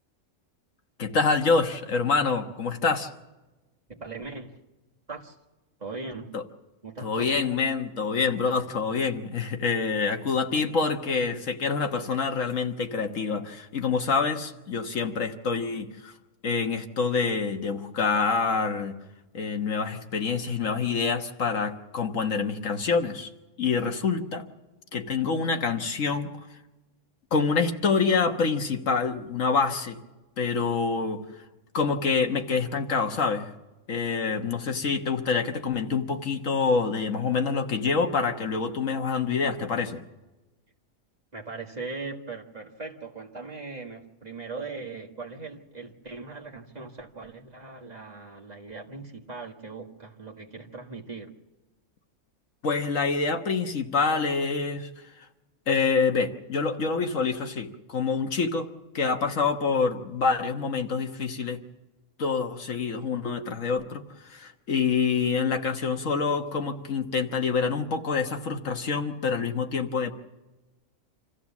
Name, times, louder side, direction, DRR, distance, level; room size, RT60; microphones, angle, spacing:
voice 1, 1.0-3.1 6.3-6.4 7.0-16.1 16.4-18.9 19.3-23.3 23.6-24.4 24.9-26.4 27.3-30.0 30.4-31.2 31.7-33.5 33.9-40.0 52.6-54.9 55.2-55.3 55.7-58.7 58.9-61.6 62.2-70.1, left 5 dB, 70° left, 6 dB, 1.6 m, -26 dB
voice 2, 3.9-4.6 5.1-5.4 5.8-6.3 6.8-7.3 41.3-51.3, right 3 dB, 30° right, 0 dB, 1.8 m, -39 dB
27.0 x 14.5 x 7.2 m, 1.1 s
omnidirectional pair, 1.4 m